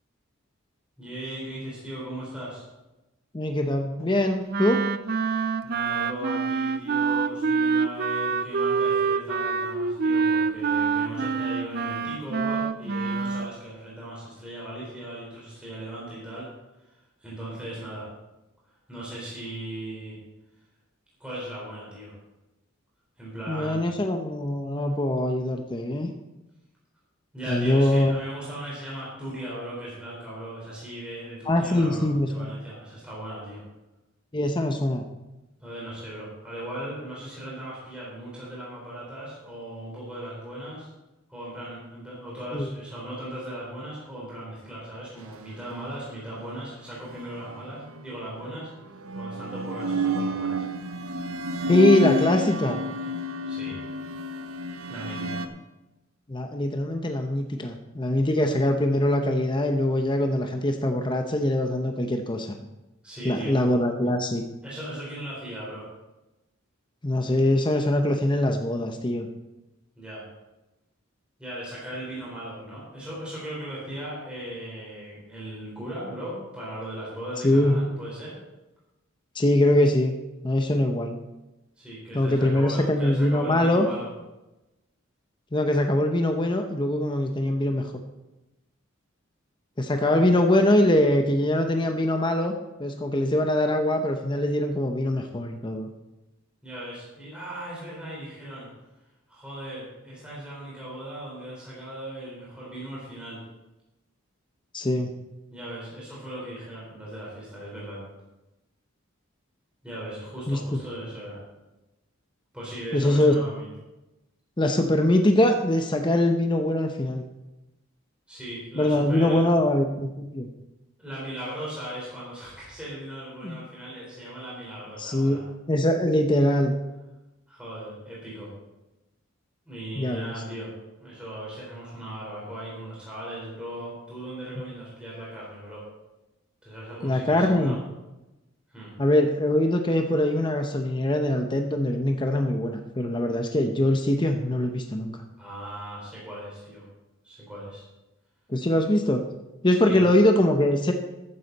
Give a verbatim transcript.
Yey, ¿qué dices, tío? ¿Cómo estás? ¿Y qué tal? Bien, ¿tú? Nada, bro, aquí, tío, estoy viendo a ver qué marca de cerveza renta más, tío, porque queremos hacer ahí un eventico, bro, y no sabes que renta más Estrella Galicia y otros Estrella Levante y tal. Entonces, nada, no sé si... ¿Cuál es la buena, tío? En Yo en plan... eso no, no puedo ayudarte, ¿eh? O Ya, sea, tío, es que a yo... mí me gusta una que se llama Turia, bro, que es blanca, bro. Es así de, de Ah, Turquía, sí, sí, bro, me de suena. Valencia. Esa está buena, tío. Y esa me suena. Entonces, no sé, bro. Al igual, no sé si renta más pillar muchas de las más baratas o un poco de las buenas. O en plan, en plan- o todas, Sí. eso, no tantas de las buenas, o en plan mezclar, ¿sabes? Como mitad malas, mitad buenas. Saco primero las malas, digo las buenas, y cuando están todos borrachos saco las malas. Sí, la clásica. Sí, la mítica. La, literalmente la mítica. La mítica es sacar primero la calidad y luego ya cuando la gente ya está borracha ya le vas dando cualquier cosa. Sí, La, la tío. boda classic. ¿Eso, eso quién lo hacía, bro? No sé, esa es una que lo hacen en las bodas, tío. Ya. Ya, de sacar el vino malo, ¿no? Eso, eso creo que lo decía eh, el cura, bro, para lo de las bodas de Canaán, Sí, ¿puede ser? sí, creo que sí. No, eso no igual. Sí, que Como le que primero sacó, sacan que el se vino acabó el vino malo, malo. no, que se acabó el vino bueno y luego como que tenían vino mejor. Que se acabó el vino bueno y le, que ya no tenían vino malo, entonces como que les iban a dar agua, pero al final les dieron como vino mejor y todo. Ya ves. Y, ah, es verdad, y dijeron, joder, esta es la única boda donde han sacado el mejor vino al final. Sí, Ya ves, eso fue lo que dijeron los de la fiesta, es verdad. Ya ves, justo, ¿viste? justo eso era. Pues sí, de Pues eso me eso es sonaba a mí. la super mítica de sacar el vino bueno al final. Sí, la Perdón, el vino super... bueno al principio. La milagrosa es cuando sacas el vino del bueno al final, eh, se llama la milagrosa boda. Sí, esa, literal, Joder, épico. Y ya nada, ves. tío. Eso, a ver si hacemos una barbacoa ahí con los chavales, bro. ¿Tú dónde recomiendas pillar la carne, bro? ¿Te sabes algún La sitio así carne. bueno? Hmm. A ver, he oído que hay por ahí una gasolinera de Altet donde venden carne muy buena, pero la verdad es que yo el sitio no lo he visto nunca. Ah, sé cuál es, tío. Sé cuál es. ¿Tú sí lo has visto? Yo es porque lo he Sí, oído como que sé,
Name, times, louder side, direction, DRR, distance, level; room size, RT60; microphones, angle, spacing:
voice 1, 1.0-2.6 5.6-16.5 16.8-18.1 18.9-20.2 21.2-22.1 23.2-23.8 27.3-33.6 35.6-40.9 41.3-48.7 49.1-50.6 53.5-53.8 54.9-55.4 63.0-63.6 64.6-65.9 70.0-70.2 71.4-78.4 81.8-84.1 96.6-98.7 99.3-103.4 105.5-108.0 109.8-111.4 112.5-113.7 118.3-119.4 121.0-125.4 127.5-128.5 129.7-130.7 131.0-135.8 136.6-137.8 138.7-138.9 145.4-146.8 147.2-147.8 149.8-150.0, right 1 dB, 5° right, -7 dB, 4.3 m, -38 dB
voice 2, 3.3-4.8 23.5-26.1 27.5-28.1 31.5-32.5 34.3-35.0 42.5-42.7 51.7-52.8 56.3-62.6 63.2-64.4 67.0-69.3 77.4-77.8 79.3-80.2 80.4-81.2 82.1-83.9 85.5-88.0 89.8-92.5 92.8-95.9 104.7-105.1 110.5-110.8 112.9-113.4 114.6-117.2 118.8-120.5 123.4-123.6 125.0-125.4 125.7-126.7 130.0-130.3 137.0-137.8 139.0-145.2 148.5-149.2 149.6-150.9, left 1 dB, 20° left, 5 dB, 0.7 m, -23 dB
Wind instrument woodwind instrument, 4.5-13.5, right 5 dB, 45° right, 0.5 m, -26 dB
sound 1, 47.1-48.1 48.9-55.5, equal, 80° right, 0.9 m, -30 dB
14.5 x 9.7 x 4.1 m, 1.0 s
head